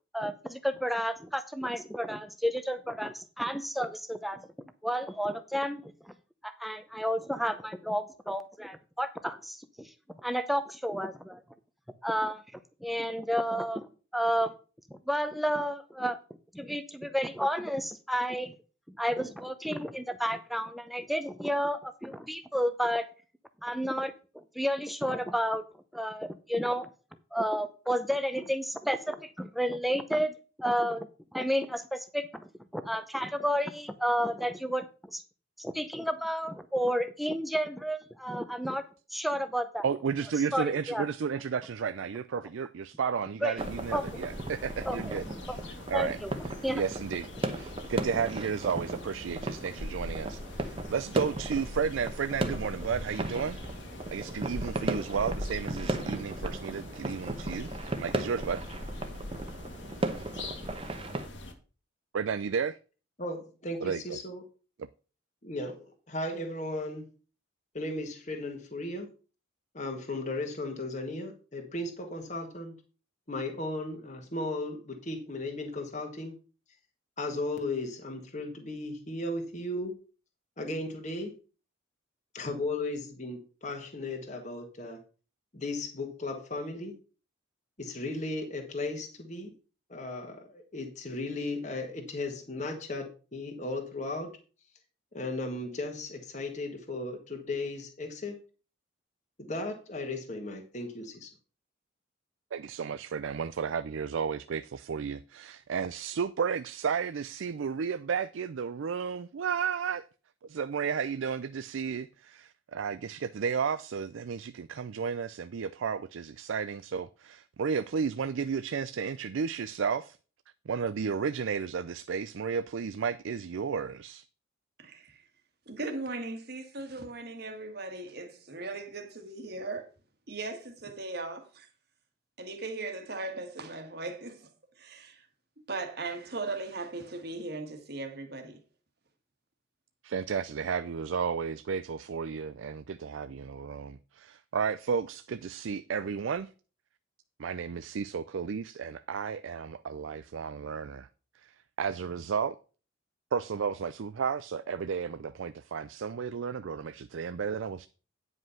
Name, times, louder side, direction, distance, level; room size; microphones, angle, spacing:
voice 1, 0.1-4.4 4.8-6.1 6.4-9.9 10.2-11.4 12.0-13.9 14.1-14.5 14.9-16.2 16.5-18.5 19.0-23.1 23.6-25.6 25.9-26.9 27.3-35.2 35.6-38.8 39.1-39.8 40.5-41.1 43.4-43.5 43.9-44.1 44.8-45.0 45.5-45.6 45.9-46.3 46.6-46.8, equal, ahead, 0.7 m, -31 dB
voice 2, 39.8-45.3 45.9-46.2 46.7-53.6 54.1-58.6 62.1-62.8 63.8-64.2 64.8-64.9 102.5-110.1 110.4-120.2 120.7-124.2 140.0-146.5 147.4-151.1 151.4-152.6 153.3-157.9, right 6 dB, 75° right, 0.4 m, -33 dB
sound 1, 43.6-61.5, left 1 dB, 65° left, 1.7 m, -42 dB
sound 2, 43.6-61.3, right 2 dB, 25° right, 0.9 m, -37 dB
voice 3, 63.2-64.4 65.4-67.1 67.7-69.1 69.7-72.7 73.3-76.4 77.2-79.9 80.6-81.3 82.3-85.0 85.5-86.9 87.8-89.5 89.9-94.3 95.1-98.4 99.4-101.3, left 2 dB, 35° left, 1.6 m, -36 dB
voice 4, 124.8-125.2 125.7-129.9 130.3-131.7 132.4-134.5 134.8-135.2 135.7-138.6, right 3 dB, 50° right, 1.6 m, -38 dB
9.6 x 5.4 x 5.6 m
head